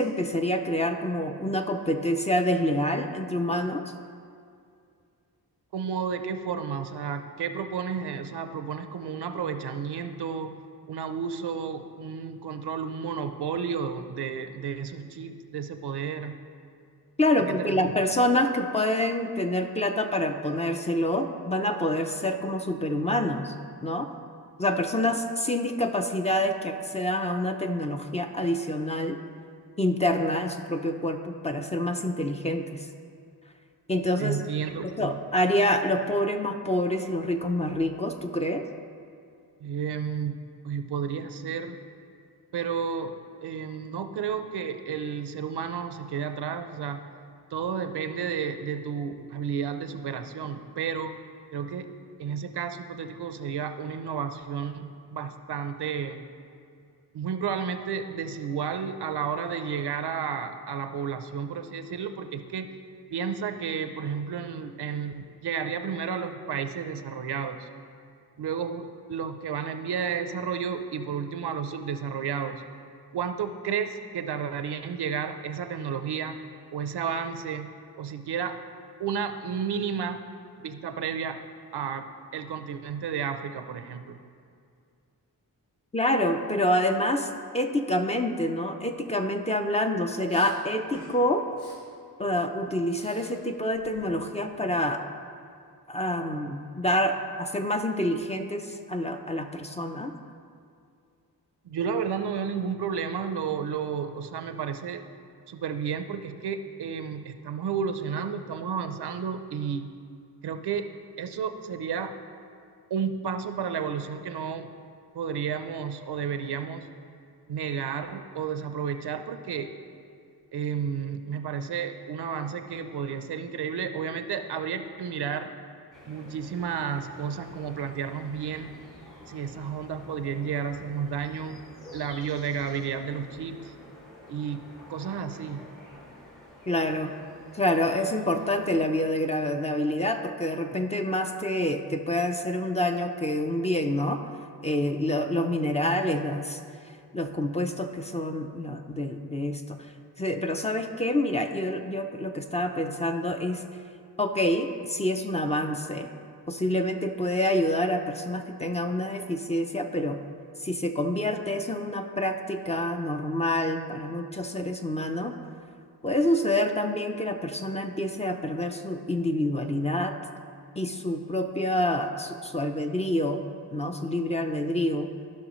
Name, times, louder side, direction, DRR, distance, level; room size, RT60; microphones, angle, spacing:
voice 1, 0.0-3.8 17.2-23.5 23.8-24.1 24.6-29.2 29.8-32.9 33.9-34.4 34.8-38.6 85.9-87.3 87.5-91.5 92.2-95.0 95.9-100.1 136.7-137.1 137.5-144.2 144.6-146.6 147.1-149.8 150.2-153.6 154.2-156.1 156.5-160.2 160.6-165.4 166.0-170.2 170.8-173.4 173.7-175.1, left 1 dB, 15° left, 5 dB, 0.5 m, -27 dB
voice 2, 5.7-10.5 10.9-16.4 17.4-17.9 34.2-35.2 39.6-41.8 42.5-43.1 43.4-47.1 47.5-51.2 51.5-51.9 52.2-56.2 57.1-62.7 63.1-67.7 68.4-72.6 73.1-76.4 76.7-77.7 78.0-78.6 79.0-80.2 80.6-81.4 81.7-84.2 101.6-105.0 105.5-109.9 110.4-110.9 111.2-112.1 112.9-114.7 115.1-116.9 117.5-119.7 120.5-125.5 126.1-128.7 129.3-131.7 131.9-133.7 134.3-135.7, right 7 dB, 80° right, 9 dB, 0.6 m, -32 dB
Respiratory sounds, 90.3-90.5 90.9-91.2 91.5-91.8 92.2-93.3 93.6-95.0, left 1 dB, 70° left, 2.0 m, -48 dB
sound 1, 125.9-138.7, left 1 dB, 50° left, 2.1 m, -50 dB
15.0 x 5.7 x 3.1 m, 2.3 s
wide cardioid pair, 70°, 39 cm